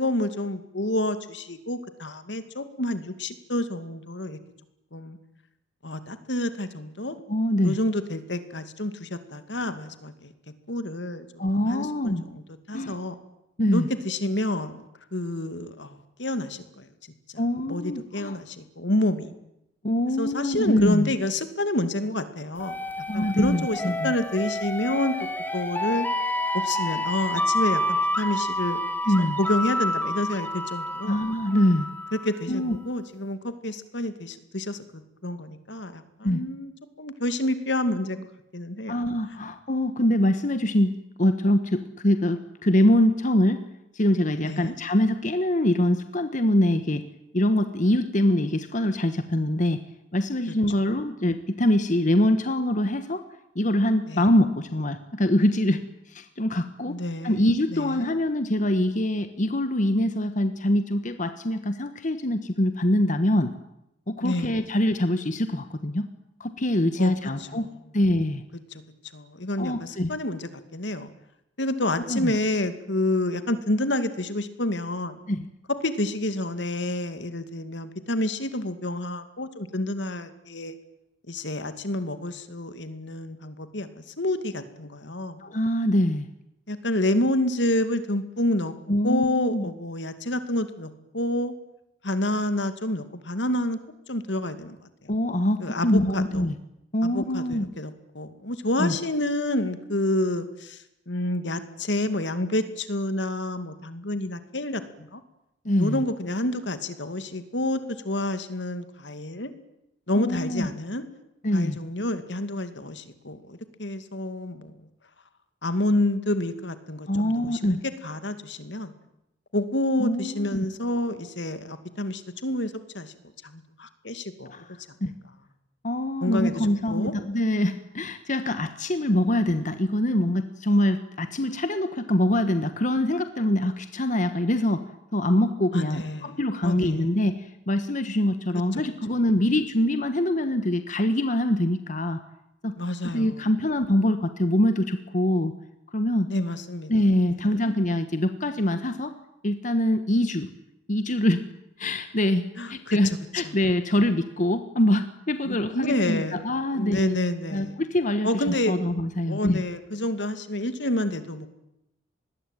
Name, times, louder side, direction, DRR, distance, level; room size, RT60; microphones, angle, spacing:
voice 1, 0.0-4.4 4.9-5.2 5.8-7.2 7.6-10.3 10.7-11.3 11.6-12.4 12.7-13.1 13.7-14.8 15.1-16.9 17.7-19.3 20.2-22.7 23.1-25.1 25.5-26.1 26.5-28.8 29.2-31.2 32.1-36.7 37.0-38.3 38.5-38.9 44.4-44.8 50.5-50.6 54.1-54.3 56.9-57.4 57.7-58.2 64.2-64.6 67.0-67.1 67.4-67.7 68.7-68.8 69.1-71.1 71.6-75.2 75.8-80.7 81.3-83.9 84.2-85.4 86.7-88.7 89.0-91.5 92.0-93.8 94.1-94.8 95.6-96.4 97.0-105.2 105.8-109.5 110.1-111.0 111.5-114.7 115.6-117.8 118.0-118.9 119.5-123.1 123.4-124.5 126.2-127.1 135.7-137.1 142.8-143.4 146.3-146.9 147.6-147.7 152.6-153.2 155.4-156.4 156.7-157.8 158.2-158.8 159.3-161.5, left 1 dB, 75° left, 10 dB, 2.4 m, -28 dB
voice 2, 7.3-7.8 11.4-12.2 12.7-13.0 13.6-13.9 17.4-18.4 19.8-21.1 23.1-24.1 29.1-29.4 31.0-31.9 32.5-32.8 36.2-36.4 38.9-43.6 43.9-47.0 47.3-49.8 50.1-53.2 53.5-55.8 56.1-57.0 57.2-63.5 64.1-66.1 66.4-68.4 69.6-70.1 72.1-72.3 75.3-75.5 85.4-86.3 88.9-89.7 95.1-96.6 96.9-97.7 98.8-99.0 105.6-106.0 110.1-110.7 111.4-111.8 117.1-117.8 120.0-120.7 124.5-124.7 125.0-125.1 125.8-134.8 135.1-142.2 142.6-142.8 143.0-145.5 145.9-146.3 146.9-149.1 149.4-150.5 150.9-151.4 151.8-157.0 157.5-159.6, left 1 dB, 45° left, 10 dB, 1.3 m, -24 dB
sound 1, 22.6-32.3, left 1 dB, 10° left, 1.8 m, -28 dB
25.5 x 21.0 x 9.1 m, 0.85 s
head